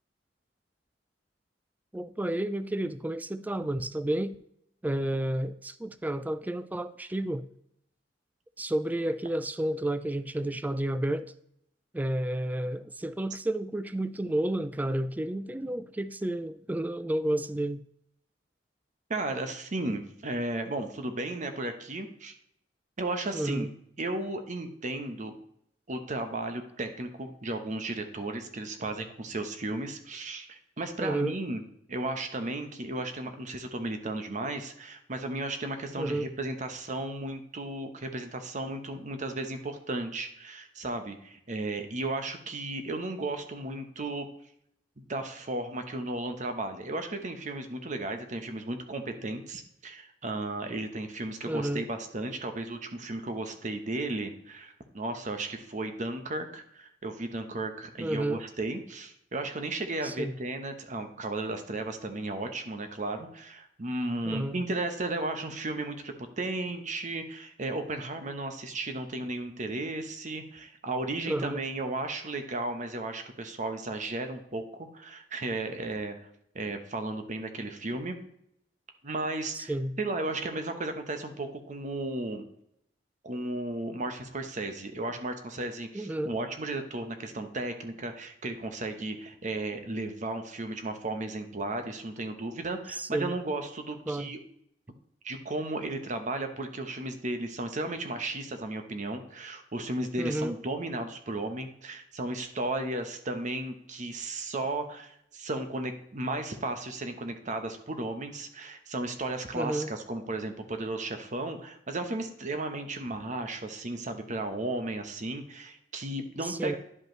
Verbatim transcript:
Opa, e aí, meu querido, como é que você tá, mano? Você tá bem? É, escuta, cara, eu tava querendo falar contigo sobre aquele assunto lá que a gente tinha deixado em aberto. É, você falou que você não curte muito Nolan, cara. Eu queria entender o porquê que você não, não gosta dele. Cara, assim, é, bom, tudo bem, né, por aqui. Eu acho assim, Uhum, eu entendo o trabalho técnico de alguns diretores que eles fazem com seus filmes, mas pra uhum, mim, eu acho também que, eu acho que tem uma, não sei se eu tô militando demais, mas pra mim eu acho que tem uma questão de uhum, representação muito, representação muito, muitas vezes importante, sabe? É, e eu acho que eu não gosto muito da forma que o Nolan trabalha. Eu acho que ele tem filmes muito legais, ele tem filmes muito competentes. Ah, ele tem filmes que eu gostei uhum. bastante. Talvez o último filme que eu gostei dele, nossa, eu acho que foi Dunkirk. Eu vi Dunkirk e eu Uhum. gostei. Eu acho que eu nem cheguei a ver Sim. Tenet. Ah, o Cavaleiro das Trevas também é ótimo, né? Claro. Hum, Uhum, Interstellar eu acho um filme muito prepotente. É, Oppenheimer não assisti, não tenho nenhum interesse. A Origem uhum, também eu acho legal, mas eu acho que o pessoal exagera um pouco, é, é, é, falando bem daquele filme. Mas, sim. sei lá, eu acho que a mesma coisa acontece um pouco com o, com o Martin Scorsese. Eu acho o Martin Scorsese um Uhum, ótimo diretor na questão técnica, que ele consegue é, levar um filme de uma forma exemplar, isso não tenho dúvida, mas eu sim, não gosto do claro. que de como ele trabalha, porque os filmes dele são extremamente machistas, na minha opinião. Os filmes dele são Uhum, dominados por homem, são histórias também que só são conec- mais fáceis de serem conectadas por homens. São histórias uhum, clássicas, como por exemplo O Poderoso Chefão, mas é um filme extremamente macho, assim, sabe, para homem, assim, que não tem sim.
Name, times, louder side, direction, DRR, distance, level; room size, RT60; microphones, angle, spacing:
voice 1, 1.9-4.4 4.8-7.5 8.6-11.3 11.9-17.8 23.3-23.7 31.0-31.4 36.0-36.3 51.5-51.9 58.0-58.4 60.0-60.4 64.3-64.6 71.3-71.6 79.5-80.0 85.9-86.4 92.9-93.4 94.1-94.3 100.2-100.6 109.5-109.9 116.4-116.7, right 1 dB, 10° right, 13 dB, 0.3 m, -31 dB
voice 2, 19.1-22.3 23.0-23.7 24.0-25.3 25.9-31.6 31.9-44.3 45.0-76.1 76.5-78.2 79.0-79.7 80.0-82.5 83.2-94.4 94.9-95.0 95.2-116.8, right 2 dB, 45° right, 7 dB, 0.9 m, -34 dB
11.0 x 5.2 x 3.1 m, 0.72 s
head